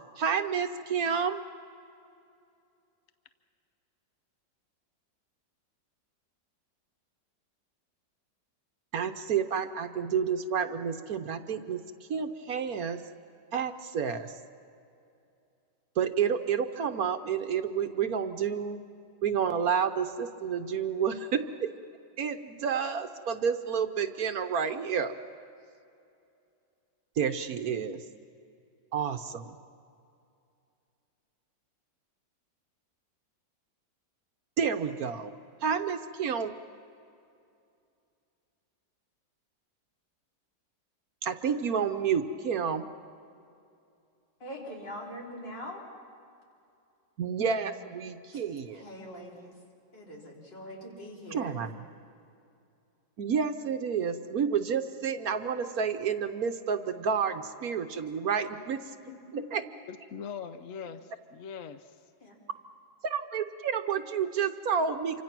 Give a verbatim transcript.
Hi, Miss Kim. I'd see if I, I can do this right with Miss Kim, but I think Miss Kim has access. But it'll it'll come up. It it we, we're gonna do. We're gonna allow the system to do what it does for this little beginner right here. There she is. Awesome. There we go. Hi, Miss Kim. I think you on mute, Kim. Hey, can y'all hear me now? Yes, we can. Hey, ladies, it is a joy to be here. Yes, it is. We were just sitting, I want to say, in the midst of the garden spiritually, right, Miss Lord, yes, yes. Tell Miss Kim what you just told me.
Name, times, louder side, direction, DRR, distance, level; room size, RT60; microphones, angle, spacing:
voice 1, 0.2-1.4 8.9-11.8 12.1-13.0 13.5-14.3 16.0-18.8 19.2-21.7 22.2-25.1 27.2-28.0 28.9-29.5 34.6-35.3 35.6-36.5 41.2-42.9 47.2-48.8 51.3-51.7 53.2-58.8 59.3-59.6 63.0-65.2, right 7 dB, 60° right, 8 dB, 1.2 m, -30 dB
voice 2, 44.4-45.8 48.3-48.4 48.7-49.6 49.9-51.6 59.4-59.5 62.2-62.4, equal, 75° left, -3 dB, 4.8 m, -43 dB
voice 3, 59.9-62.0, left 7 dB, 60° left, 10 dB, 1.0 m, -41 dB
28.0 x 25.5 x 6.0 m, 2.6 s
omnidirectional pair, 1.9 m